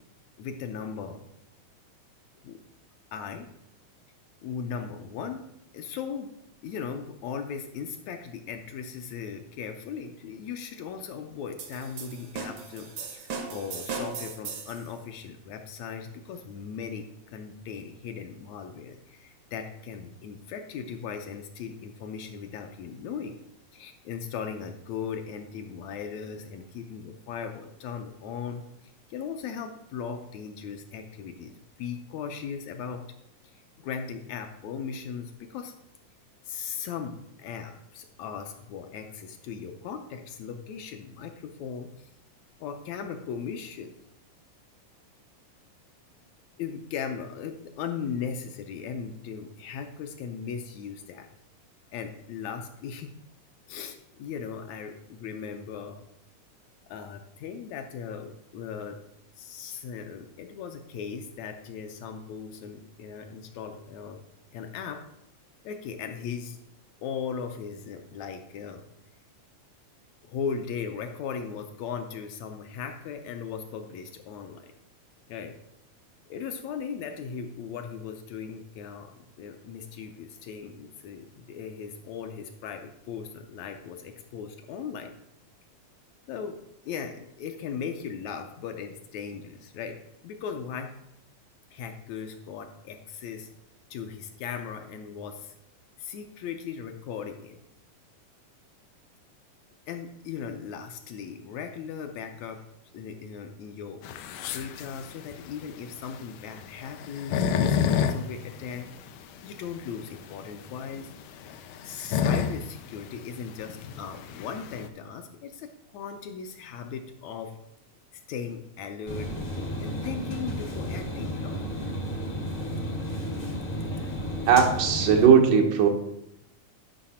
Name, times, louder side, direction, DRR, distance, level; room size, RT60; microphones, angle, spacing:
voice 1, 0.4-1.2 2.4-2.6 3.1-3.5 4.4-5.5 5.7-6.3 6.6-23.4 23.7-28.6 29.1-33.0 33.4-35.7 36.4-42.1 42.6-43.9 46.6-51.3 51.9-53.1 53.7-56.0 56.9-59.0 59.4-64.2 64.5-65.0 65.6-66.6 67.0-68.8 70.2-74.7 75.3-75.6 76.3-85.1 86.3-86.6 86.8-90.9 91.7-93.5 93.9-95.5 96.0-97.6 99.9-102.6 102.9-104.0 104.5-108.9 109.4-111.1 111.8-117.6 118.3-119.3 119.8-121.6, left 6 dB, 75° left, 6 dB, 1.8 m, -38 dB
sound 1, 11.6-14.9, right 5 dB, 65° right, 1.3 m, -37 dB
sound 2, 104.0-114.9, left 7 dB, 90° left, 2.2 m, -30 dB
sound 3, 119.1-125.3, equal, 45° left, 0.7 m, -32 dB
voice 2, 124.5-125.9, right 7 dB, 85° right, 3 dB, 2.7 m, -18 dB
11.5 x 5.6 x 4.3 m, 0.79 s
omnidirectional pair, 3.6 m